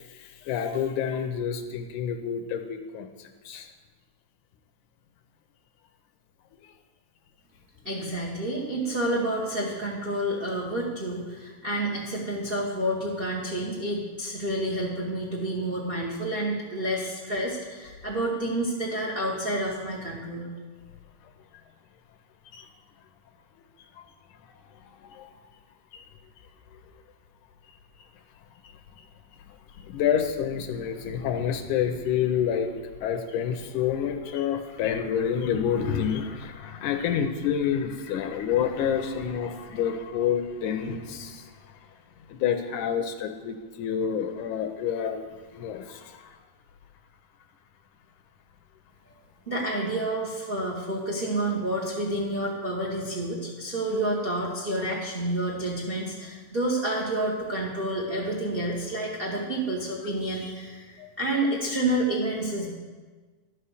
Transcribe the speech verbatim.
rather than just thinking about the big concepts. Exactly. It's all about self control, uh, virtue, and acceptance of what you can't change. It's really helped me to be more mindful and less stressed about things that are outside of my control. That sounds amazing. Honestly, I feel like I spend so much of time worrying about things. I can influence uh, what are some of the core things that have stuck with you uh, you are most. The idea of uh, focusing on what's within your power is huge. So, your thoughts, your action, your judgments, those are your to control everything else, like other people's opinion and external events is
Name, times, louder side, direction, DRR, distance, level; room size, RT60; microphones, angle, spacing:
voice 1, 0.1-3.7 22.5-22.7 25.0-25.3 25.9-26.0 28.6-29.1 29.7-32.7 33.0-41.5 42.3-45.2 45.5-46.4 61.0-61.1, left 8 dB, 80° left, 6 dB, 2.0 m, -28 dB
voice 2, 7.8-20.5 49.5-62.7, right 1 dB, 45° right, -3 dB, 0.7 m, -29 dB
12.0 x 5.6 x 6.5 m, 1.4 s
omnidirectional pair, 3.7 m